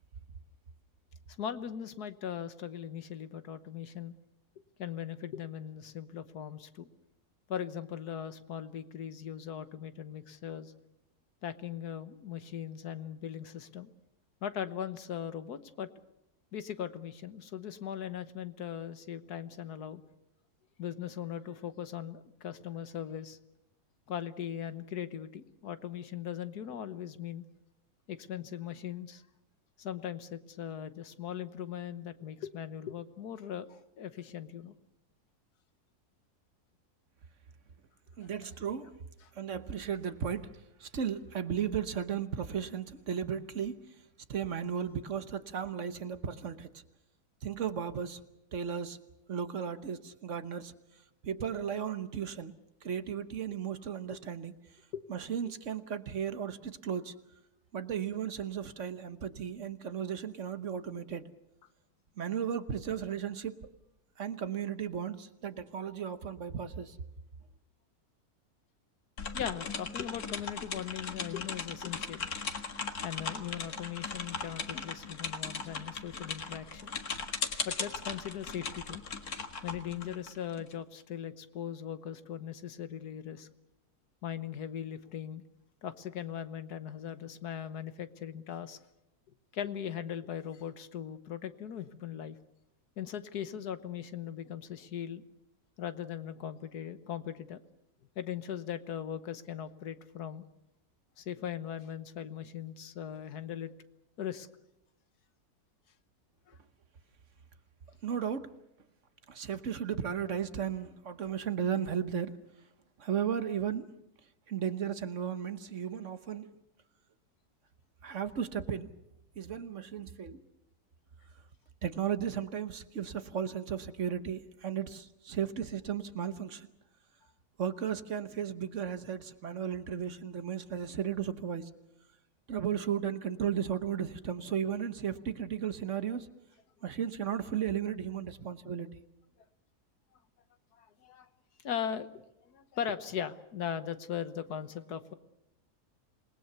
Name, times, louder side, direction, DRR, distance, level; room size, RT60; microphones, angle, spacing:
voice 1, 1.4-4.1 4.8-6.8 7.5-10.7 11.4-13.9 14.4-15.9 16.5-20.0 20.8-23.4 24.1-27.4 28.1-29.2 29.8-34.7 38.2-38.3 54.1-54.2 54.9-55.0 69.3-72.3 73.0-76.9 77.6-79.0 79.6-83.5 84.2-85.4 85.8-88.8 89.5-92.4 93.0-95.2 95.8-97.6 98.1-100.4 101.2-103.7 104.2-104.5 106.5-106.6 140.8-141.3 141.6-145.1, left 9 dB, 85° left, 12 dB, 1.7 m, -39 dB
voice 2, 38.2-38.9 39.3-43.8 44.3-46.8 47.4-48.2 48.5-49.0 49.3-50.7 51.2-52.5 52.8-54.5 55.1-57.1 57.7-61.3 62.2-63.6 64.2-67.0 108.0-108.5 109.3-112.4 113.0-113.9 114.5-116.5 118.0-118.9 119.4-120.4 121.8-126.7 127.6-131.7 132.5-136.3 136.8-138.9, right 8 dB, 55° right, 11 dB, 1.3 m, -35 dB
sound 1, 69.2-80.7, left 5 dB, 70° left, 2.3 m, -38 dB
27.0 x 19.5 x 6.8 m, 0.87 s
omnidirectional pair, 1.6 m